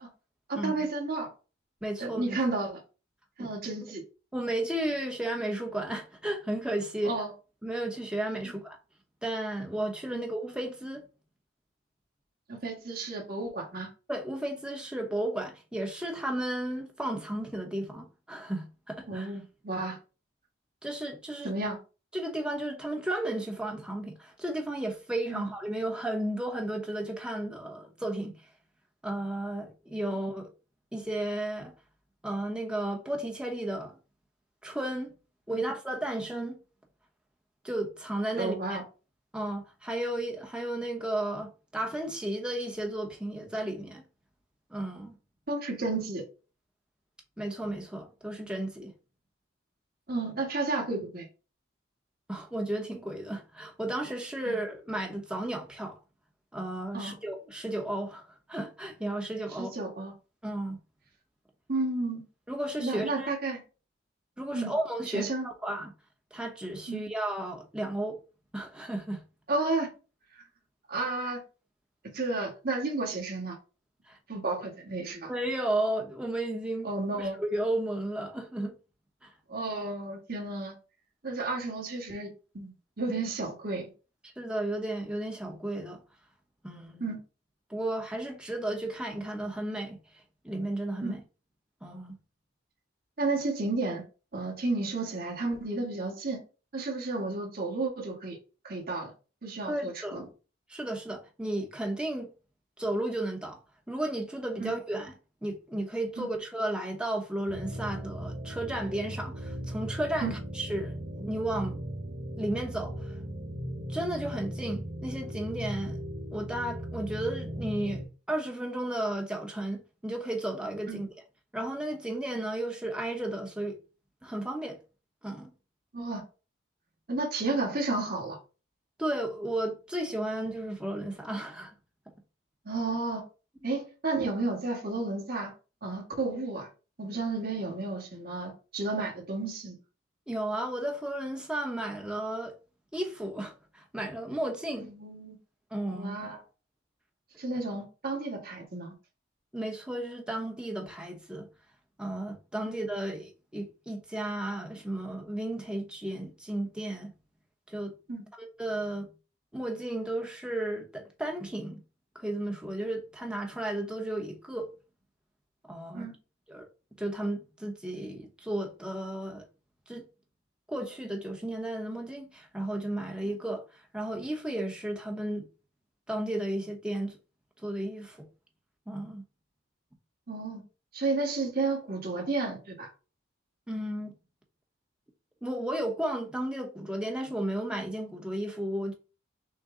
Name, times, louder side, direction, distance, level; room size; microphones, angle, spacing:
voice 1, 0.5-1.3 2.0-2.8 3.4-4.0 7.0-7.3 10.1-10.2 12.5-13.9 19.1-20.0 21.4-21.8 25.3-25.4 30.1-30.2 35.5-35.6 38.4-38.8 45.5-46.2 50.1-51.3 54.4-54.6 56.9-57.1 59.6-60.1 61.7-62.2 62.8-63.6 64.5-64.7 65.1-65.5 66.9-67.0 69.5-69.9 70.9-71.4 72.1-73.6 74.3-75.3 76.8-77.4 79.5-80.7 81.2-83.9 87.0-87.2 91.0-91.2 93.2-94.0 94.3-96.4 96.7-98.4 98.6-99.1 99.4-100.2 104.6-104.7 106.2-106.3 110.2-110.3 120.9-121.0 125.9-126.2 127.1-128.4 132.6-133.2 133.6-135.5 135.8-136.7 137.0-139.8 144.8-145.4 145.9-146.4 147.4-148.9 152.7-152.8 158.1-158.2 165.9-166.1 180.3-180.6 180.9-182.9, right 3 dB, 50° right, 1.6 m, -32 dB
voice 2, 1.8-2.4 3.4-3.6 4.3-7.1 7.6-8.8 9.2-11.0 14.1-19.3 20.8-21.5 22.1-28.5 29.0-30.5 30.9-31.7 32.2-34.0 34.6-35.1 35.5-36.6 37.6-38.8 39.3-44.0 44.7-45.1 47.4-48.9 52.3-56.0 56.5-59.7 60.4-60.8 62.5-63.3 64.4-65.9 66.3-68.2 68.5-69.2 74.1-74.2 75.3-78.7 79.2-79.3 84.2-86.0 86.6-87.1 87.7-90.0 90.4-91.2 91.8-92.2 99.7-100.3 100.7-102.3 102.8-103.6 103.9-105.1 105.4-111.9 112.4-113.2 113.9-116.0 116.3-118.0 118.3-121.1 121.5-123.8 124.2-124.8 125.2-125.5 129.0-131.7 140.3-142.5 142.9-144.9 145.7-146.2 149.5-151.5 152.0-157.1 157.7-157.9 158.4-159.1 159.5-161.8 162.1-164.7 165.6-166.1 166.5-166.7 167.0-169.5 169.9-170.0 170.7-175.5 176.1-177.2 177.6-178.3 178.9-179.2 183.7-184.1 185.4-188.9, right 1 dB, 5° right, 0.9 m, -33 dB
sound 1, 107.5-118.1, equal, 80° right, 1.1 m, -38 dB
6.3 x 2.2 x 3.7 m
head